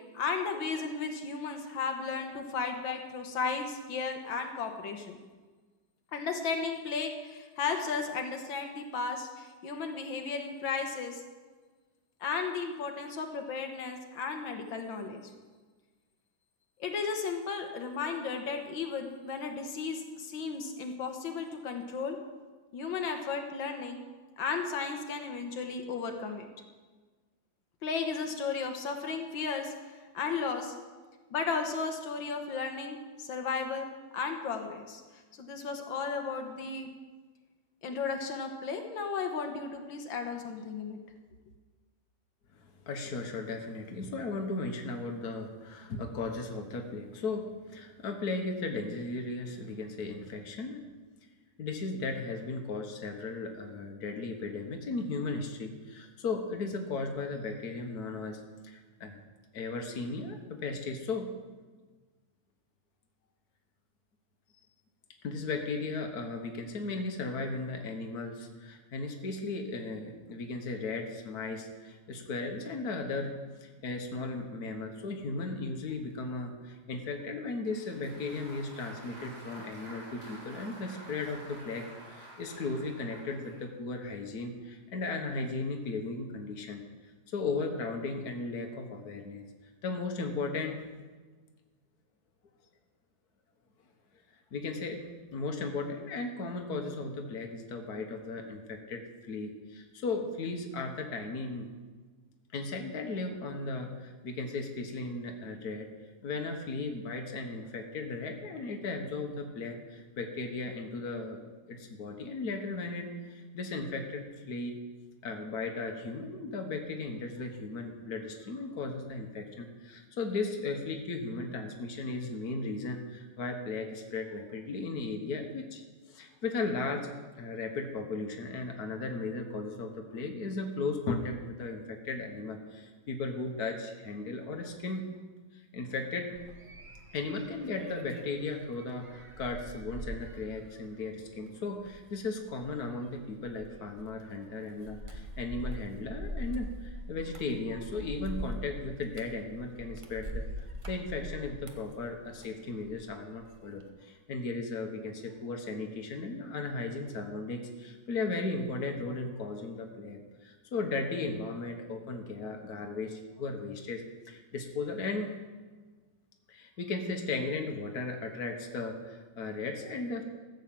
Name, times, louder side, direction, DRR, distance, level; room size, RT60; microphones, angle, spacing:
voice 1, 0.0-5.2 6.1-11.2 12.2-15.3 16.8-22.2 22.7-24.0 24.4-26.5 27.8-29.7 30.1-30.7 31.3-33.9 34.1-35.0 35.4-36.9 37.8-41.0, left 5 dB, 85° left, 4 dB, 1.9 m, -34 dB
voice 2, 42.6-50.8 51.6-59.2 59.5-61.3 65.2-73.3 73.6-86.8 87.3-89.4 89.8-90.8 94.5-95.0 95.3-101.7 102.5-105.9 106.2-111.4 111.7-114.7 115.2-125.8 126.1-135.1 135.7-136.4 137.1-165.3 166.5-170.2, left 3 dB, 55° left, 3 dB, 1.7 m, -36 dB
Applause, 77.6-83.7, right 1 dB, 45° right, 6.0 m, -49 dB
sound 1, 136.4-153.1 153.4-153.9, equal, 25° right, 0.8 m, -43 dB
14.5 x 7.4 x 7.4 m, 1.4 s
omnidirectional pair, 2.1 m